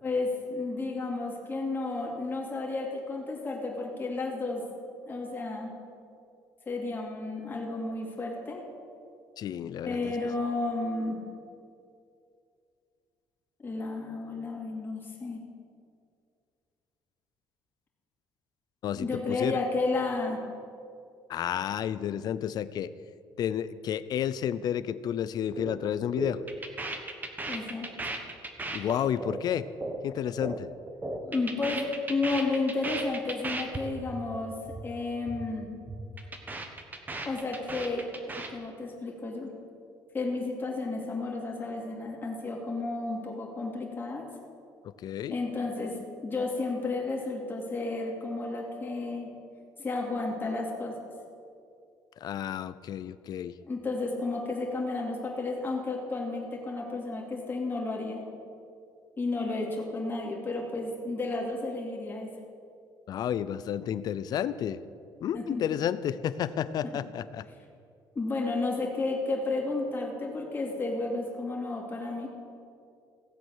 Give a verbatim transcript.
Pues digamos que no, no sabría qué contestarte porque las dos, o sea, sería un- algo muy fuerte, Sí, la verdad es que pero sí. mm, la A o la B, no sé. No, si te Yo pusiera. creería que la A. Ah, interesante. O sea, que, te- que él se entere que tú le has sido infiel a través de un video. Exacto. Wow, ¿y por qué? Qué interesante. Mm, Pues no lo interesante, sino que digamos, em, o sea que, ¿cómo te explico yo? Que mis situaciones amorosas a veces han, han sido como un poco complicadas. Ok. Entonces, yo siempre resulto ser como la que se aguanta las cosas. Ah, ok, ok. Entonces, como que se cambiarán los papeles, aunque actualmente con la persona que estoy no lo haría y no lo he hecho con nadie, pero pues de las dos elegiría esa. Ay, bastante interesante. Mm, interesante. Bueno, no sé qué, qué preguntarte porque este juego es como nuevo para mí.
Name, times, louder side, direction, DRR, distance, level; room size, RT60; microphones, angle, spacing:
voice 1, 0.0-4.6 5.1-5.7 6.7-8.6 9.8-11.3 13.6-15.4 19.0-20.4 27.4-27.9 31.2-34.5 34.8-35.7 37.2-39.5 40.1-44.3 45.3-49.3 49.8-51.1 53.7-58.2 59.2-62.3 65.3-65.6 66.8-66.9 68.1-72.3, left 3 dB, 25° left, -1 dB, 2.6 m, -32 dB
voice 2, 9.4-10.1 18.8-19.6 21.3-22.9 23.4-26.4 28.7-29.7 30.0-30.7 45.0-45.4 52.2-53.6 63.1-64.8 65.2-67.4, left 9 dB, 55° left, 16 dB, 0.5 m, -31 dB
sound 1, 25.6-25.8 26.0-30.6 30.9-33.8 34.1-34.3 34.5-34.9 35.1-35.5 35.7-38.5, right 2 dB, 20° right, 1.2 m, -36 dB
16.5 x 7.8 x 6.5 m, 2.4 s
cardioid pair, 125°, 8 cm